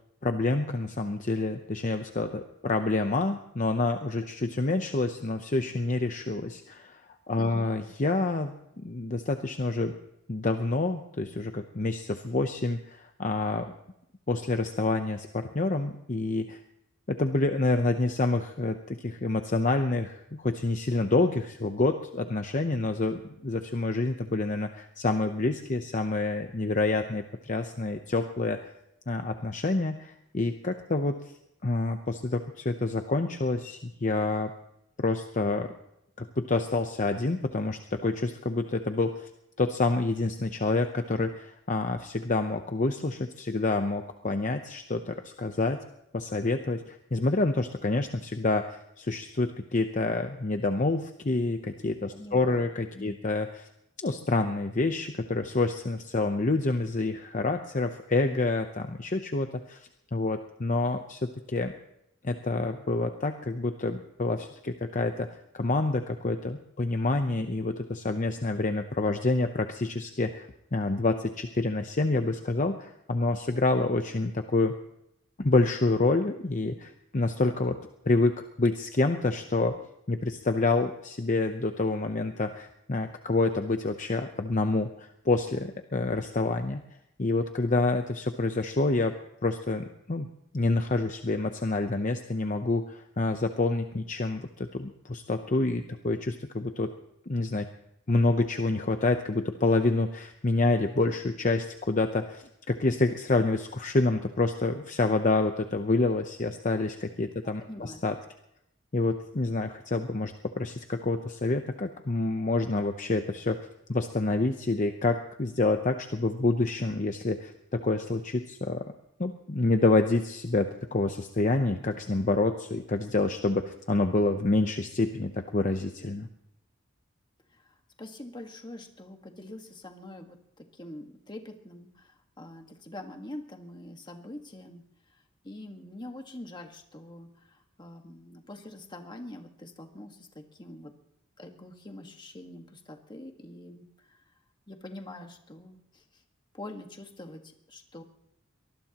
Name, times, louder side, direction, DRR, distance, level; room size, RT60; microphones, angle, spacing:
voice 1, 0.2-7.0 7.3-8.5 8.8-9.9 10.3-13.7 14.3-16.6 17.1-28.7 29.1-31.2 31.6-34.5 35.0-35.7 36.2-39.3 39.6-45.8 46.1-53.7 54.0-61.7 62.2-74.7 75.4-77.8 78.1-79.8 80.1-86.8 87.2-89.1 89.4-90.3 90.5-96.9 97.3-97.7 98.1-108.1 108.9-113.6 113.9-118.8 119.2-126.3, left 2 dB, 40° left, 6 dB, 0.8 m, -28 dB
voice 2, 7.4-7.7 52.1-52.7 52.9-53.2 69.0-69.4 107.4-108.0 127.5-127.7 128.0-134.8 135.4-140.9 141.4-144.2 144.7-146.0 146.5-148.0, left 1 dB, 25° left, 4 dB, 1.6 m, -44 dB
24.0 x 19.5 x 3.0 m, 0.81 s
head